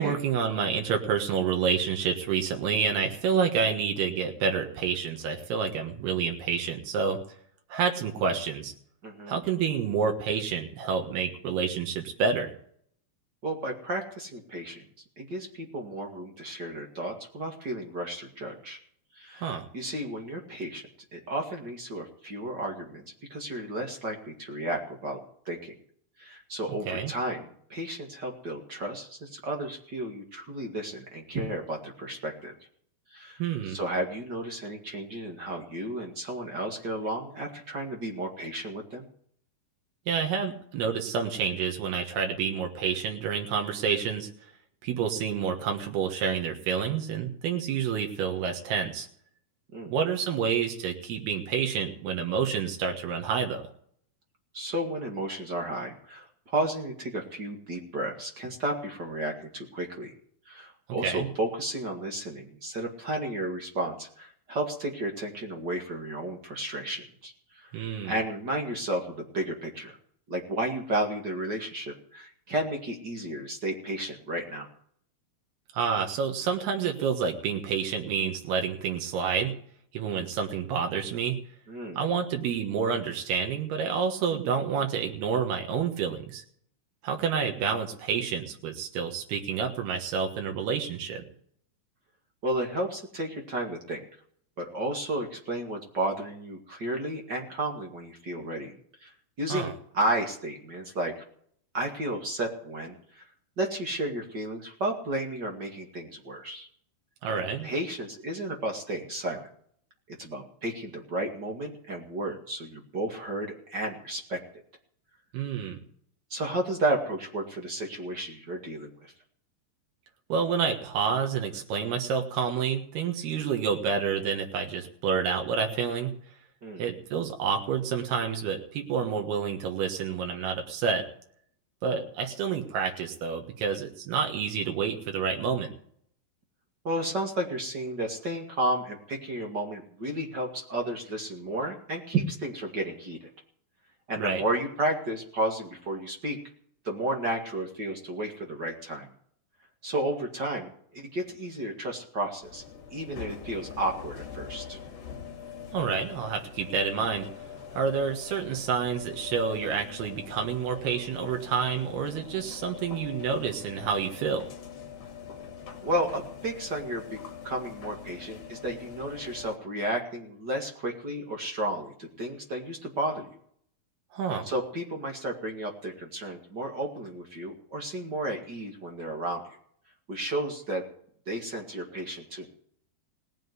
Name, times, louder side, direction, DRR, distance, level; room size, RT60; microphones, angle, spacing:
voice 1, 0.0-7.2 7.7-8.7 9.3-12.6 19.4-19.7 26.9-27.1 33.4-33.8 40.1-44.3 44.8-49.1 49.9-53.6 61.0-61.3 67.7-68.1 75.7-79.5 79.9-81.4 82.0-86.4 87.0-91.2 99.5-99.7 107.2-107.7 115.3-115.8 120.3-126.1 126.8-131.1 131.8-135.7 144.2-144.4 155.7-157.3 157.7-164.5 174.1-174.5, right 6 dB, 90° right, 3 dB, 3.5 m, -28 dB
voice 2, 9.0-9.3 13.4-14.8 15.2-18.8 19.1-20.8 21.1-23.0 23.3-25.2 25.5-25.7 26.2-27.4 27.7-32.5 33.1-39.1 49.7-49.9 54.5-60.1 60.5-67.8 68.0-70.0 70.3-74.7 81.7-82.0 92.4-94.0 94.6-98.7 99.0-99.1 99.4-101.2 101.7-103.3 103.6-106.7 107.4-109.5 110.1-114.4 116.3-119.1 126.6-126.9 136.8-143.3 144.1-146.4 146.8-149.1 149.8-152.6 152.9-154.8 165.8-167.2 167.4-173.3 174.4-179.4 180.1-180.8 181.3-182.5, right 1 dB, 35° right, 2 dB, 2.1 m, -32 dB
sound 1, 152.4-169.6, left 7 dB, 45° left, 2.8 m, -43 dB
19.0 x 7.6 x 9.5 m, 0.62 s
omnidirectional pair, 4.4 m